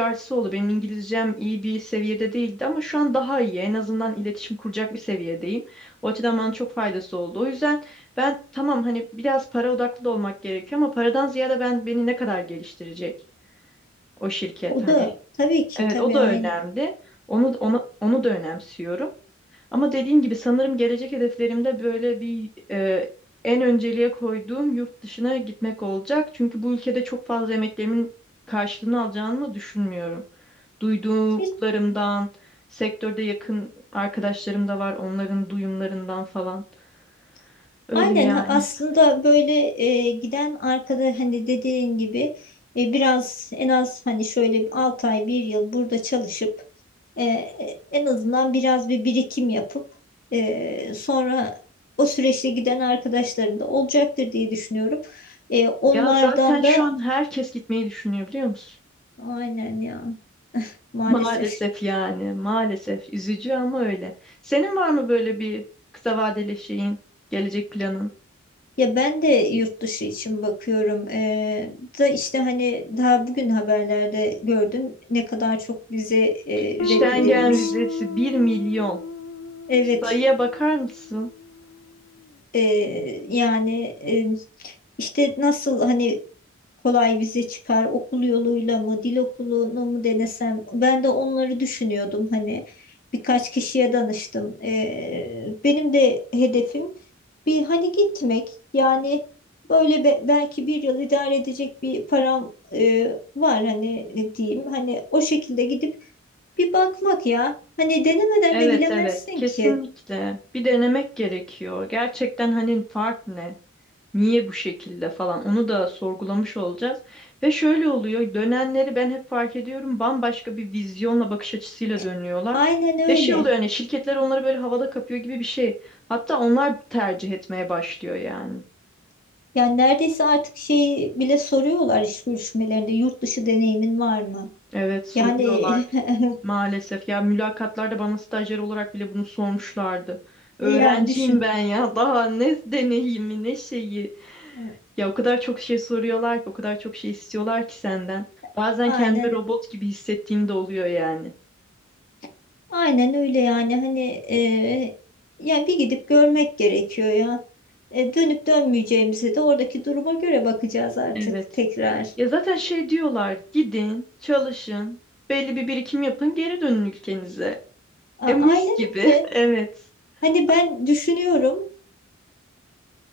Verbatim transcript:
artısı oldu. Benim İngilizcem iyi bir seviyede değildi ama şu an daha iyi. En azından iletişim kuracak bir seviyedeyim. O açıdan bana çok faydası oldu. O yüzden ben tamam hani biraz para odaklı da olmak gerekiyor ama paradan ziyade ben beni ne kadar geliştirecek o şirket O hani. da tabii ki Evet, o tabii da aynen. önemli. Onu onu onu da önemsiyorum. Ama dediğim gibi sanırım gelecek hedeflerimde böyle bir e, en önceliğe koyduğum yurt dışına gitmek olacak. Çünkü bu ülkede çok fazla emeklerimin karşılığını alacağımı düşünmüyorum. Kes- Duyduklarımdan, sektörde yakın arkadaşlarım da var, onların duyumlarından falan. Öyle Aynen ha- yani. aslında böyle e, giden arkada hani dediğin gibi e, biraz en az hani şöyle altı ay bir yıl burada çalışıp e, e, en azından biraz bir birikim yapıp e, sonra o süreçte giden arkadaşların da olacaktır diye düşünüyorum. E, Ya zaten onlardan şu da an herkes gitmeyi düşünüyor biliyor musun? aynen ya maalesef. Maalesef yani, maalesef üzücü ama öyle. Senin var mı böyle bir kısa vadeli şeyin, gelecek planın? Ya ben de yurt dışı için bakıyorum. Ee, da işte hani daha bugün haberlerde gördüm ne kadar çok vize e, Schengen reddedilmiş. vizesi bir milyon. Evet, Sayıya bakar mısın? e, yani e, işte nasıl hani kolay vize çıkar okul yoluyla mı dil okulunu mu denesem ben de onları düşünüyordum hani birkaç kişiye danıştım. Ee, benim de hedefim bir hani gitmek yani böyle be- belki bir yıl idare edecek bir param e, var hani ne diyeyim hani o şekilde gidip bir bakmak ya hani denemeden de Evet, evet, bilemezsin ki. kesinlikle. Bir denemek gerekiyor. Gerçekten hani fark ne? Niye bu şekilde falan onu da sorgulamış olacağız. Ve şöyle oluyor, dönenleri ben hep fark ediyorum, bambaşka bir vizyonla, bakış açısıyla dönüyorlar. Aynen Ve şey oluyor öyle. hani şirketler onları böyle havada kapıyor gibi bir şey. Hatta onlar tercih etmeye başlıyor yani. Yani neredeyse artık şeyi bile soruyorlar iş görüşmelerinde yurt dışı deneyimin var mı? Evet, Yani soruyorlar. Maalesef ya, mülakatlarda bana stajyer olarak bile bunu sormuşlardı. yani Öğrenciyim düşün. ben ya, daha ne deneyimi ne şeyi. Ya o kadar çok şey soruyorlar ki, o kadar çok şey istiyorlar ki senden. Bazen kendimi Aynen robot gibi hissettiğim de oluyor yani. aynen öyle yani hani e, ya bir gidip görmek gerekiyor ya. E, dönüp dönmeyeceğimize de oradaki duruma göre bakacağız artık Evet. tekrar. Ya zaten şey diyorlar, gidin, çalışın, belli bir birikim yapın, geri dönün ülkenize. A- E mis aynen gibi. öyle. Evet. Hani ben düşünüyorum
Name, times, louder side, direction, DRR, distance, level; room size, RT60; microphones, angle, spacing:
voice 1, 0.0-13.1 14.2-15.1 15.8-16.9 17.3-19.1 19.7-23.1 23.4-28.1 28.5-30.2 30.8-32.3 32.7-36.6 37.9-38.6 55.9-58.8 61.1-65.6 66.0-67.0 67.3-68.1 76.8-79.0 80.0-81.3 108.5-113.5 114.1-122.6 123.1-128.6 134.7-135.8 136.4-140.2 140.6-144.7 145.0-148.2 148.5-151.3 161.1-161.4 162.2-165.0 165.3-167.6 168.3-169.7, equal, 5° left, 1 dB, 0.4 m, -24 dB
voice 2, 14.7-15.1 15.4-16.5 37.9-42.3 42.7-46.5 47.2-49.8 50.3-51.5 52.0-56.8 59.2-60.2 60.5-61.4 68.8-75.6 75.9-77.7 79.7-80.0 82.5-84.4 84.6-84.7 85.0-86.2 86.8-92.6 93.2-96.9 97.5-98.4 98.7-99.2 99.7-105.8 106.6-109.7 122.5-123.4 129.5-134.5 135.1-136.4 140.6-141.4 144.5-144.7 148.9-149.3 152.7-154.9 155.4-157.4 157.9-161.1 161.6-162.1 168.2-169.2 170.2-171.7, left 2 dB, 45° left, 5 dB, 0.7 m, -21 dB
Guitar, 76.8-81.5, left 3 dB, 80° left, 0.4 m, -29 dB
3.9 x 3.5 x 2.4 m, 0.36 s
head